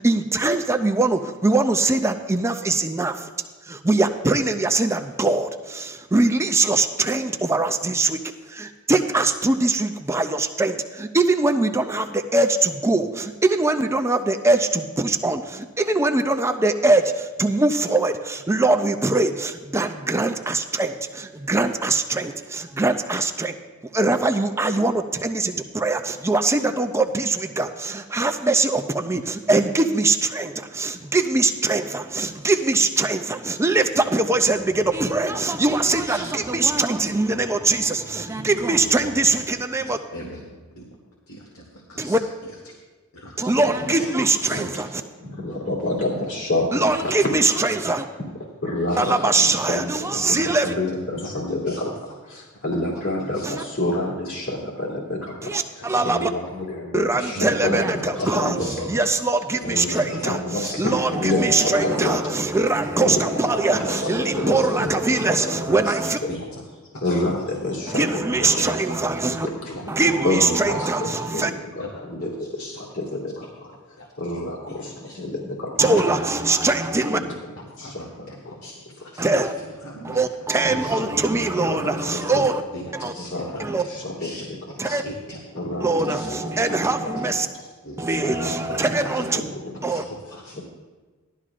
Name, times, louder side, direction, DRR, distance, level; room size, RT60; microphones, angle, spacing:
voice 1, 0.0-3.3 3.6-8.2 8.5-23.5 23.9-40.0 42.0-42.2 43.4-45.0 46.7-48.0 49.0-50.7 53.4-53.6 55.4-56.3 56.9-66.2 67.9-69.5 69.9-71.5 75.8-77.2 79.2-79.5 80.0-82.6 82.9-83.1 83.6-83.8 84.8-85.0 85.8-87.5 88.0-89.4 89.8-90.0, right 2 dB, 10° right, 6 dB, 0.5 m, -22 dB
voice 2, 40.1-40.4 40.7-40.8 41.3-42.6 43.1-43.6 43.9-44.0 50.3-50.4 51.1-51.3 51.6-51.8 52.9-53.0 53.3-53.4 53.8-53.9 56.0-56.1 57.3-57.5 57.9-58.3 58.6-58.7 59.5-60.7 61.4-61.7 63.0-63.2 63.5-64.9 65.5-66.0 66.3-66.4 66.9-67.1 68.2-68.7 69.7-70.5 71.0-71.2 71.8-71.9 72.2-72.3 72.6-72.8 74.0-74.1 74.7-74.8 75.0-75.2 76.9-77.0 77.8-79.4 79.8-81.3 81.6-82.4 82.7-84.4 84.8-86.5 87.0-87.2 87.6-88.6 89.3-89.4 89.9-90.6, left 1 dB, 75° left, -2 dB, 1.7 m, -39 dB
voice 3, 45.2-47.3 47.8-48.0 48.4-50.4 50.6-51.9 52.2-58.9 59.6-64.6 64.9-65.0 65.3-65.5 65.9-66.4 67.0-69.0 69.3-69.8 70.2-76.2 76.9-77.4 77.8-78.5 80.8-82.3 83.3-84.9 85.5-87.6 88.3-88.8 89.3-90.1, left 1 dB, 55° left, -5 dB, 2.8 m, -29 dB
16.0 x 12.0 x 2.5 m, 1.3 s
head